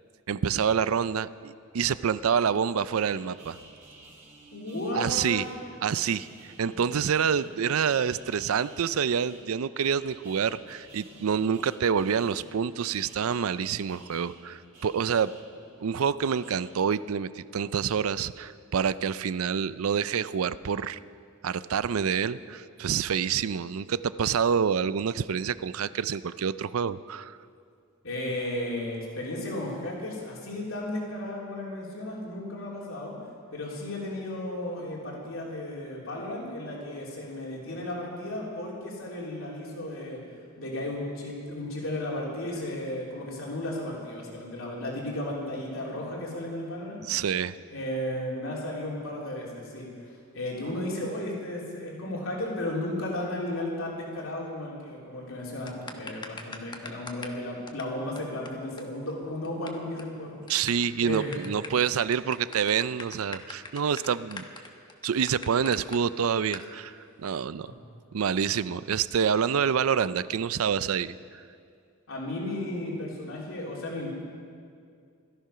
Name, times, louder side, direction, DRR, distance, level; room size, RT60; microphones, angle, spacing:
voice 1, 0.3-3.6 4.9-5.5 5.8-6.3 6.6-15.3 15.8-21.0 21.4-27.4 47.1-47.5 60.5-64.4 65.0-66.9 67.2-67.7 68.1-71.1, right 7 dB, 85° right, 16 dB, 0.5 m, -27 dB
sound 1, 3.0-16.7, right 2 dB, 40° right, 3.4 m, -52 dB
voice 2, 4.5-5.5 28.0-33.2 33.5-40.2 40.6-47.0 47.7-60.4 61.0-61.4 67.6-67.8 72.1-74.1, left 1 dB, 75° left, -3 dB, 3.3 m, -34 dB
sound 2, 55.7-57.4 57.7-57.8 58.2-58.3 58.5-58.6 58.8-58.9 59.1-59.7 60.0-60.1 60.5-66.0 66.5-66.7, left 3 dB, 20° left, 1.0 m, -41 dB
18.0 x 13.5 x 5.7 m, 2.3 s
head